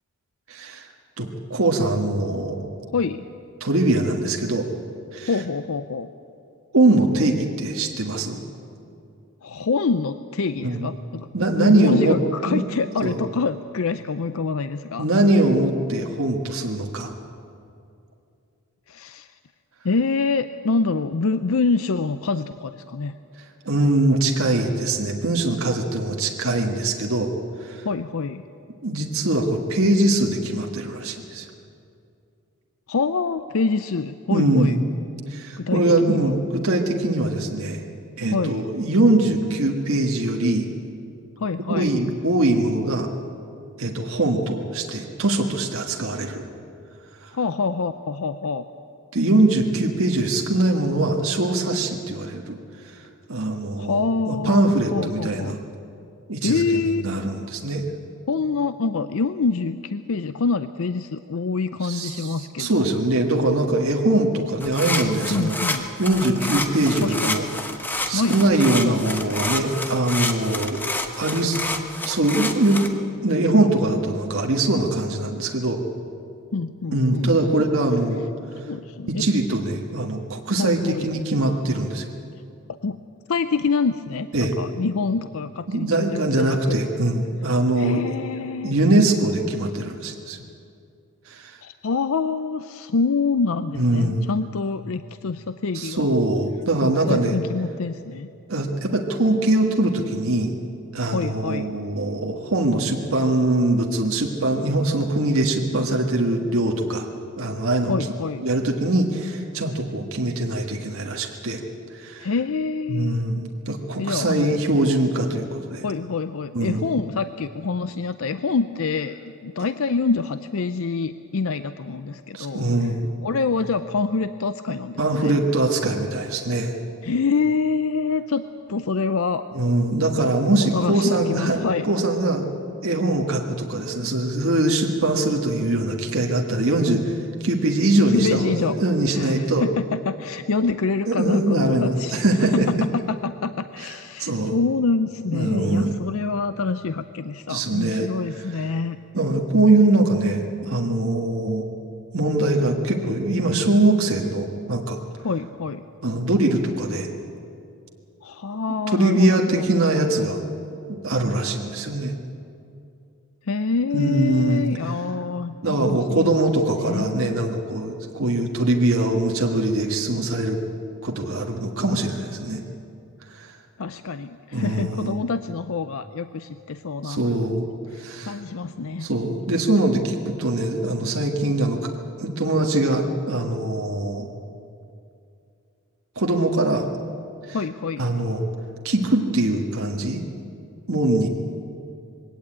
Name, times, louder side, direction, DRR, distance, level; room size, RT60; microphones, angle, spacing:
voice 1, 0.5-0.9 1.2-2.6 3.6-4.7 5.1-5.3 6.7-8.4 10.6-10.9 11.3-12.1 12.5-12.6 13.0-13.2 15.0-17.1 23.6-27.3 27.6-27.8 28.8-31.4 34.3-34.8 35.3-37.8 38.2-40.7 41.7-43.1 43.8-46.4 47.2-47.3 49.1-52.6 52.8-53.0 53.3-55.6 56.3-57.8 61.8-65.5 66.0-67.4 68.1-70.8 71.2-71.6 72.0-72.8 73.2-75.8 76.9-78.2 79.1-82.0 84.3-84.5 85.7-88.0 88.6-90.4 91.3-91.6 93.8-94.3 95.7-97.4 98.5-100.5 100.9-107.1 107.4-107.9 108.4-111.6 111.9-112.3 112.9-115.8 116.5-116.9 122.3-123.1 125.0-126.7 129.5-132.5 132.8-137.1 137.4-139.6 141.1-142.6 144.2-144.5 145.3-146.0 147.5-148.1 149.1-151.7 152.1-155.0 156.0-157.1 158.9-160.4 161.0-162.1 163.9-164.6 165.6-170.6 171.0-172.6 173.3-173.5 174.5-175.1 177.0-177.6 178.0-178.4 179.0-181.9 182.2-184.3 186.1-186.9 187.5-187.6 188.0-188.4 188.8-190.2 190.9-191.3, right 2 dB, 75° right, 1 dB, 1.7 m, -22 dB
voice 2, 2.9-3.2 5.3-6.1 9.4-11.3 11.6-15.1 18.9-19.3 19.8-23.1 27.8-28.4 32.9-34.8 35.6-36.4 38.3-38.7 41.4-41.9 47.3-48.6 53.8-55.6 56.4-57.0 58.3-62.9 65.3-65.9 67.0-67.4 68.1-69.1 76.5-77.7 78.7-79.3 80.6-81.1 82.8-83.0 83.3-86.8 87.8-88.7 91.6-96.1 96.8-98.3 101.1-101.7 107.9-108.4 112.2-113.3 114.0-114.6 115.8-122.6 123.2-125.3 127.0-128.4 128.7-129.4 130.7-131.9 138.1-138.8 139.1-142.2 142.5-149.0 155.2-155.9 158.2-159.7 163.5-167.4 173.8-177.2 178.3-179.1 187.5-188.0, left 4 dB, 75° left, 12 dB, 0.5 m, -26 dB
sound 1, 64.6-72.9, left 2 dB, 10° left, 1.0 m, -28 dB
21.0 x 17.0 x 8.7 m, 2.5 s
head